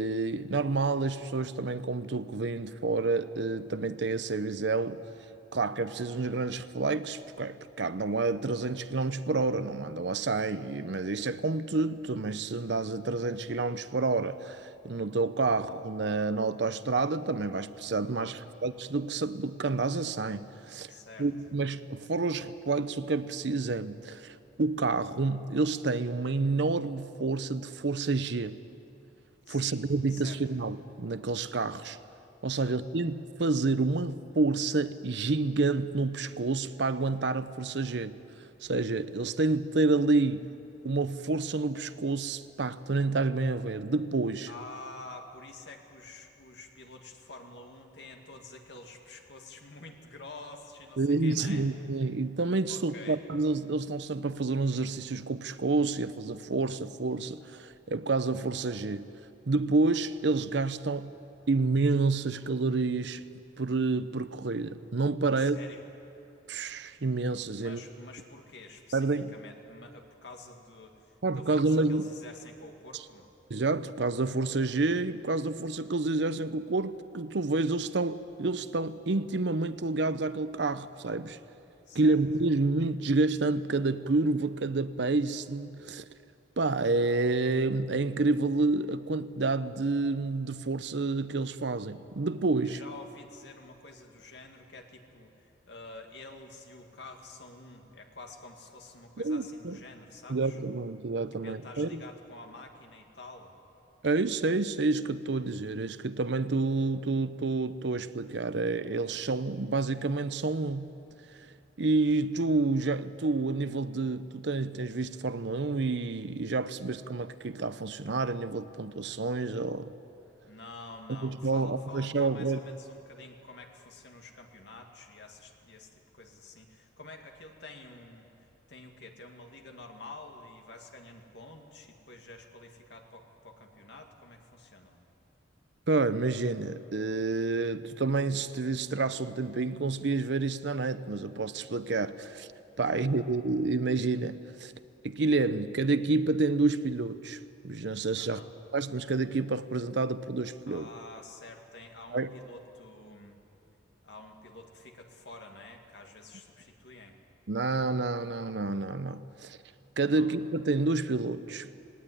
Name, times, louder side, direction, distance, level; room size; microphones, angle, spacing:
voice 1, 0.0-5.0 5.5-20.9 21.2-28.6 29.5-32.0 32.4-38.2 38.6-40.5 40.8-44.5 51.0-59.1 59.5-61.2 61.5-63.2 63.6-65.6 66.5-67.8 68.9-69.3 71.2-72.1 73.5-81.4 81.9-86.0 86.6-92.8 99.2-99.8 100.3-102.0 104.0-110.9 111.4-111.5 111.8-119.9 121.1-122.6 135.9-142.5 142.8-144.7 145.0-148.4 148.7-150.9 152.1-152.3 157.5-159.6 160.0-161.8, right 3 dB, 70° right, 0.7 m, -29 dB
voice 2, 20.9-21.3 29.5-29.8 30.1-30.4 32.5-32.8 44.5-51.6 52.7-53.2 65.3-65.9 67.6-73.3 81.9-82.2 92.6-100.6 101.4-103.5 120.5-128.3 128.7-135.0 143.0-143.3 148.2-148.5 150.7-153.4 154.0-157.2 160.1-160.3, left 2 dB, 65° left, 2.1 m, -48 dB
18.5 x 18.0 x 9.9 m
head